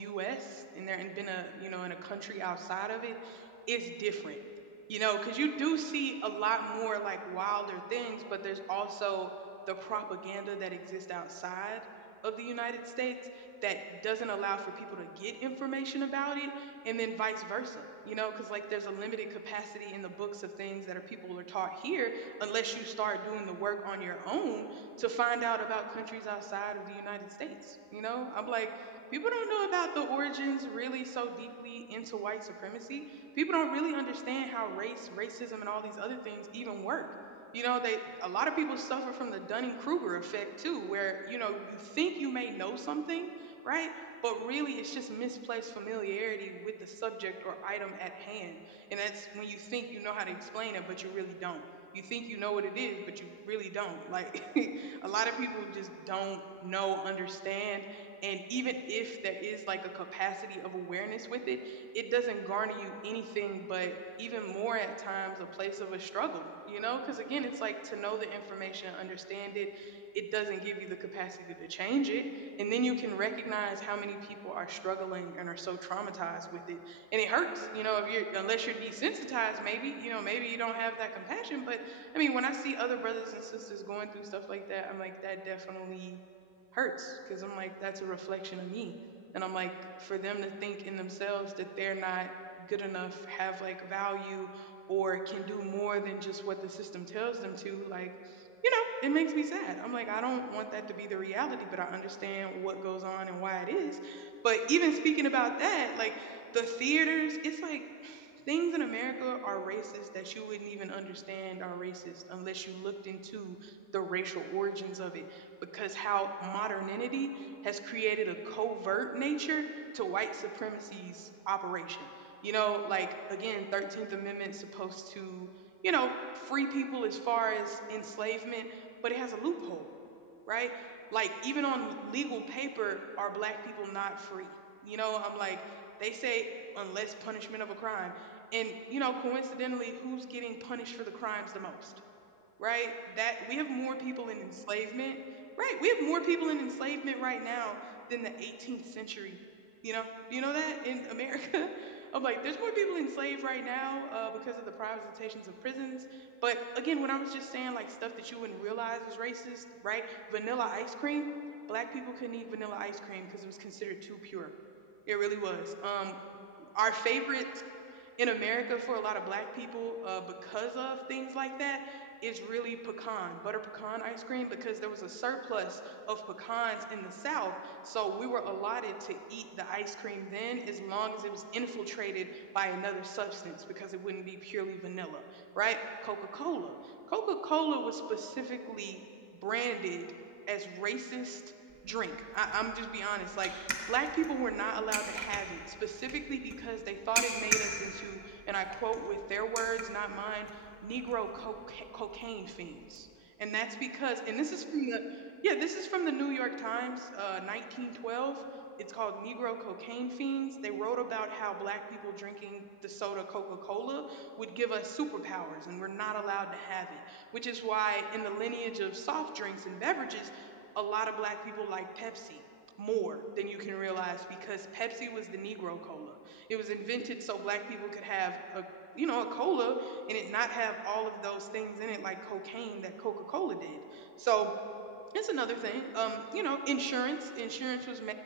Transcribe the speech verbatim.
U S and they're in, been a you know in a country outside of it, it's different. You know, because you do see a lot more like wilder things, but there's also the propaganda that exists outside of the United States that doesn't allow for people to get information about it, and then vice versa. You know, because like there's a limited capacity in the books of things that are people are taught here, unless you start doing the work on your own to find out about countries outside of the United States. You know, I'm like, people don't know about the origins really so deeply into white supremacy. People don't really understand how race, racism, and all these other things even work. You know, they a lot of people suffer from the Dunning-Kruger effect too, where you know you think you may know something, right? But really, it's just misplaced familiarity with the subject or item at hand, and that's when you think you know how to explain it, but you really don't. You think you know what it is, but you really don't. Like a lot of people just don't know, understand, and even if there is like a capacity of awareness with it, it doesn't garner you anything but even more at times a place of a struggle, you know? Because again, it's like to know the information, understand it, it doesn't give you the capacity to change it. And then you can recognize how many people are struggling and are so traumatized with it. And it hurts, you know, if you're, unless you're desensitized, maybe, you know, maybe you don't have that compassion. But I mean, when I see other brothers and sisters going through stuff like that, I'm like, that definitely hurts because I'm like, that's a reflection of me. And I'm like, for them to think in themselves that they're not good enough, have like value, or can do more than just what the system tells them to, like, you know, it makes me sad. I'm like, I don't want that to be the reality, but I understand what goes on and why it is. But even speaking about that, like the theaters, it's like things in America are racist that you wouldn't even understand are racist unless you looked into the racial origins of it. Because how modernity has created a covert nature to white supremacy's operation. You know, like again, thirteenth Amendment is supposed to, you know, free people as far as enslavement, but it has a loophole, right? Like even on legal paper, are black people not free? You know, I'm like, they say unless punishment of a crime. And, you know, coincidentally, who's getting punished for the crimes the most? Right? That we have more people in enslavement, right? We have more people in enslavement right now than the eighteenth century. You know, you know that in America? I'm like, there's more people enslaved right now uh, because of the privatizations of prisons. But again, when I was just saying like stuff that you wouldn't realize was racist, right? Vanilla ice cream, black people couldn't eat vanilla ice cream because it was considered too pure. It really was. Um, our favorite in America for a lot of black people, uh, because of things like that, is really pecan, butter pecan ice cream, because there was a surplus of pecans in the South. So we were allotted to eat the ice cream then as long as it was infiltrated by another substance because it wouldn't be purely vanilla, right? Coca-Cola. Coca-Cola was specifically branded as racist drink. I, I'm just be honest, like black people were not allowed to have it specifically because they thought it made us into, and I quote with their words, not mine, Negro coca- cocaine fiends. And that's because, and this is from the, yeah, this is from the New York Times, uh, nineteen twelve. It's called Negro Cocaine Fiends. They wrote about how black people drinking the soda Coca-Cola would give us superpowers, and we're not allowed to have it. Which is why in the lineage of soft drinks and beverages, a lot of black people like Pepsi more than you can realize because Pepsi was the Negro cola. It was invented so black people could have a you know a cola and it not have all of those things in it like cocaine that Coca-Cola did. So it's another thing. Um, you know, insurance. Insurance was made.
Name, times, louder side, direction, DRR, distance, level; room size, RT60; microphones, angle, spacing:
voice 1, 0.0-4.4 4.9-9.3 9.7-11.8 12.2-28.7 29.1-37.1 37.5-43.9 44.2-51.6 51.9-86.2 86.7-88.9 89.3-92.3 92.6-115.5 115.7-119.7 119.9-122.1 122.4-125.5 125.8-129.9 130.5-134.5 134.8-136.5 136.7-141.9 142.6-145.2 145.6-147.8 148.1-149.4 149.8-161.3 161.7-164.5 165.1-166.2 166.6-167.4 168.2-189.0 189.4-190.1 190.5-191.4 191.8-203.1 203.4-204.4 204.7-208.4 208.9-220.5 220.8-222.4 222.8-228.6 228.9-234.5 235.1-238.1, right 8 dB, 60° right, 8 dB, 0.7 m, -35 dB
sound 1, 191.7-203.0, right 3 dB, 30° right, 0.9 m, -41 dB
16.5 x 8.2 x 4.0 m, 3.0 s
omnidirectional pair, 1.4 m